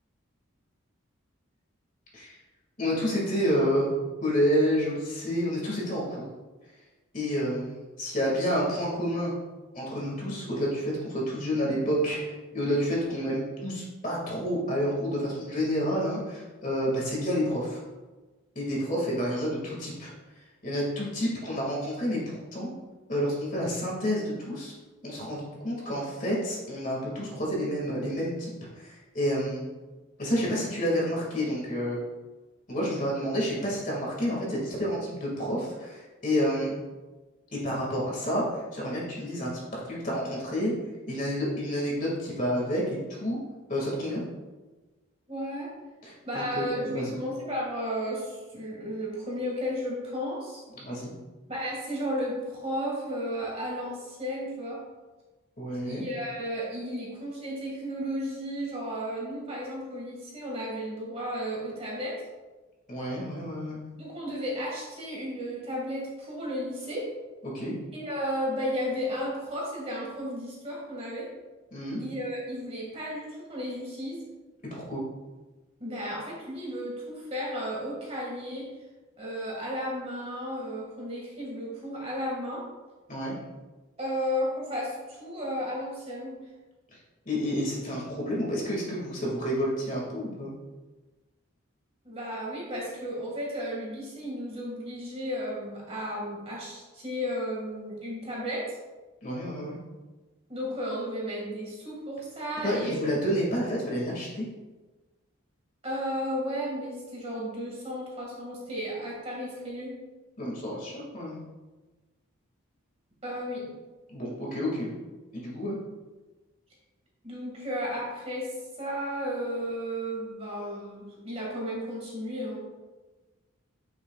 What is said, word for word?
On a tous été, heu, au collège, au lycée, on a tous été en cours et hem, s'il y a bien un point commun entre nous tous, au-delà du fait qu'on soit tous jeunes à l'époque et au-delà du fait qu'on aime tous pas trop aller en cours de façon générale, hein, heu, bah, c'est bien les profs et des profs et ben, il y en a de tout type. Il y en a de tout type qu'on a rencontrés, mais pourtant, heu, lorsqu'on fait la synthèse de tous, on se rend vite compte qu'en fait, on a un peu tous croisé les mêmes, les mêmes types et hem et ça, je sais pas si tu l'avais remarqué donc heu moi, je me permets de demander, je sais pas si tu as remarqué, mais en fait, il y a différents types de profs et hem et par rapport à ça, j'aimerais bien que tu me dises un type particulier que tu as rencontré et une anécdo une anecdote qui va avec et tout, heu, ça te convient? Ouais, Donc bah, heu, heu, je vais vas-y, commencer par, heu, su le premier auquel je pense. vas-y. Bah, c'est genre le prof, heu, à l'ancienne, tu vois? Ouais, Qui, heu, il est contre les technologies, genre, heu, nous, par exemple, au lycée, on avait le droit, heu, aux tablettes. ouais, ouais, ouais, ouais. Donc on devait acheter une tablette pour le lycée OK. et heu, bah, il y avait un prof, c'était un prof d'histoire qu'on avait Mmh. et heu, il voulait pas du tout qu'on les utilise. Et pourquoi? Bah, en fait, lui, il veut tout faire euh, au cahier, euh, à la main, euh, qu'on écrive le cours à la main, Ouais euh, qu'on fasse tout euh, à l'ancienne. et et et c'était un problème ou pas? Est-ce que est-ce que vous ça vous révoltait un peu ou pas? Bah oui, parce que en fait, euh, le lycée, il nous obligeait euh, à euh, acheter euh, une tablette. Ouais, ouais, ouais. Donc, euh, on devait mettre des sous pour ça. Attends, il Et vous la donnait pas, la fait, fallait l'acheter? euh, ouais, mais c'était genre deux cents, trois cents, c'était à tarif réduit. Non, mais ça reste cher quand même. Euh, oui. Bon, OK, OK. Et du coup, ouais? Donc euh, après ça, euh, bah, euh, il a quand même continué, hein.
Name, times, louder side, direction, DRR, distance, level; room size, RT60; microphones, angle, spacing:
voice 1, 2.8-3.9 4.2-6.2 7.1-9.3 9.7-17.8 18.6-20.1 20.6-22.2 22.5-22.7 23.1-24.7 25.0-29.6 30.2-32.0 32.7-36.8 37.5-40.7 41.1-43.4 43.7-44.2 46.0-47.1 50.8-51.1 55.6-56.0 62.9-64.0 67.5-67.7 71.7-72.0 74.7-75.0 83.1-83.3 87.3-90.5 99.2-99.8 102.6-104.4 110.4-111.4 114.1-114.9 115.3-115.8, equal, 40° left, -4 dB, 2.2 m, -29 dB
voice 2, 45.3-45.7 46.2-50.6 51.5-54.8 55.9-62.2 64.0-67.1 67.9-71.3 72.0-74.2 75.8-78.7 79.2-82.6 84.0-86.3 92.0-98.8 100.5-103.1 105.8-109.9 113.2-113.7 117.2-118.5 118.8-122.6, equal, 30° right, -4 dB, 2.0 m, -33 dB
9.0 x 6.5 x 2.4 m, 1.2 s
head